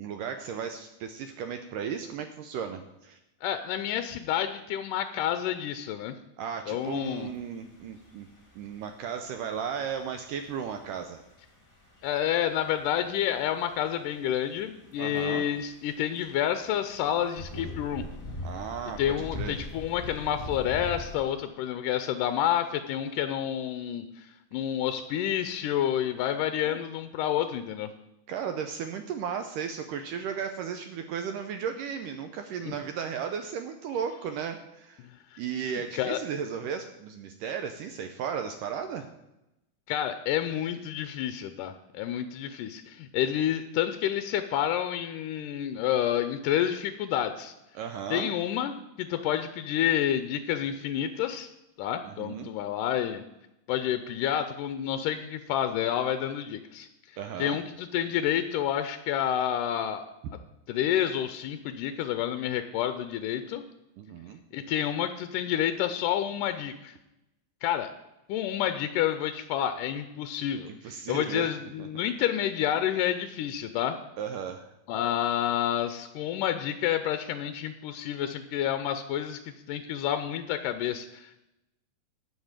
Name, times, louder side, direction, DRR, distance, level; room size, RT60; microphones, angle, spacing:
voice 1, 0.0-3.2 6.4-8.3 8.6-11.2 15.0-15.5 18.4-19.6 26.6-26.8 28.3-35.0 35.4-39.1 47.8-48.3 52.1-52.5 57.2-57.6 60.2-60.3 64.0-64.4 70.7-71.5 71.8-71.9 74.2-74.7, right 7 dB, 80° right, 7 dB, 2.0 m, -35 dB
voice 2, 3.4-6.2 6.7-7.3 12.0-18.0 19.0-27.9 32.7-32.8 35.0-35.4 35.7-36.2 39.9-47.5 48.1-51.5 51.8-53.2 53.7-56.9 57.4-60.0 60.7-63.6 64.5-66.9 67.6-67.9 68.3-74.0 74.9-79.4 79.7-81.4, left 10 dB, 80° left, 10 dB, 1.9 m, -29 dB
sound 1, 6.8-21.2, left 2 dB, 10° left, 2.0 m, -44 dB
11.5 x 5.6 x 8.8 m, 0.90 s
omnidirectional pair, 4.3 m